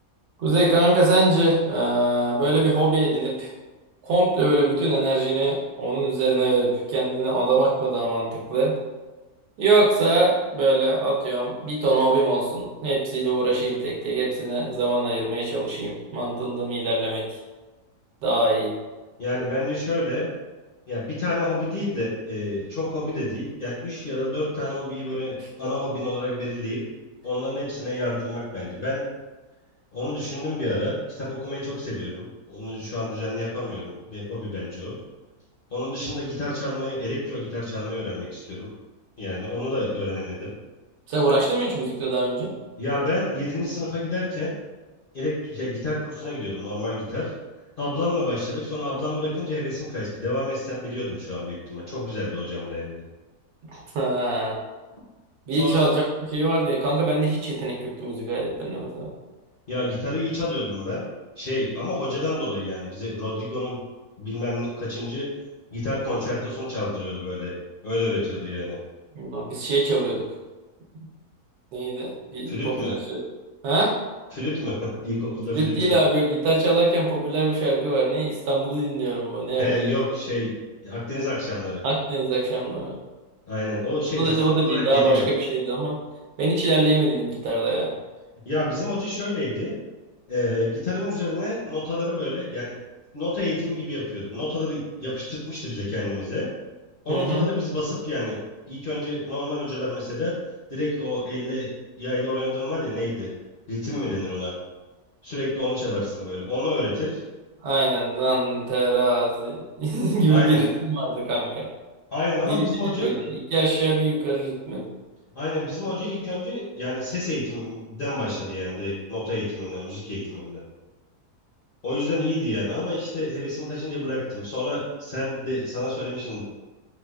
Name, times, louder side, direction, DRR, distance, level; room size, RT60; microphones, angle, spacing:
voice 1, 0.4-3.5 4.0-8.8 9.6-17.3 18.2-18.7 41.1-42.5 53.7-54.6 55.5-56.0 56.3-59.1 69.1-70.3 70.9-71.1 71.7-73.2 73.6-73.9 75.5-80.0 81.8-82.9 84.2-86.0 86.4-87.9 97.1-97.4 107.6-111.7 112.5-113.3 113.5-114.8, right 2 dB, 80° right, -4 dB, 1.3 m, -23 dB
voice 2, 19.2-20.3 20.9-26.8 27.2-29.0 29.9-35.0 35.7-38.7 39.2-40.5 42.8-44.5 45.1-47.3 47.8-53.0 55.5-55.9 59.7-61.0 61.4-63.8 64.2-65.3 65.7-67.5 67.8-68.8 72.5-72.9 74.3-76.0 79.6-80.5 80.8-81.8 83.5-85.2 88.5-89.7 90.3-92.7 93.1-96.5 97.0-98.4 98.7-100.3 100.7-101.7 102.0-103.3 103.7-104.6 105.2-107.2 110.3-110.6 112.1-113.1 115.3-120.6 121.8-126.4, left 1 dB, 50° left, -8 dB, 0.7 m, -28 dB
4.3 x 2.3 x 2.3 m, 1.2 s
omnidirectional pair, 1.7 m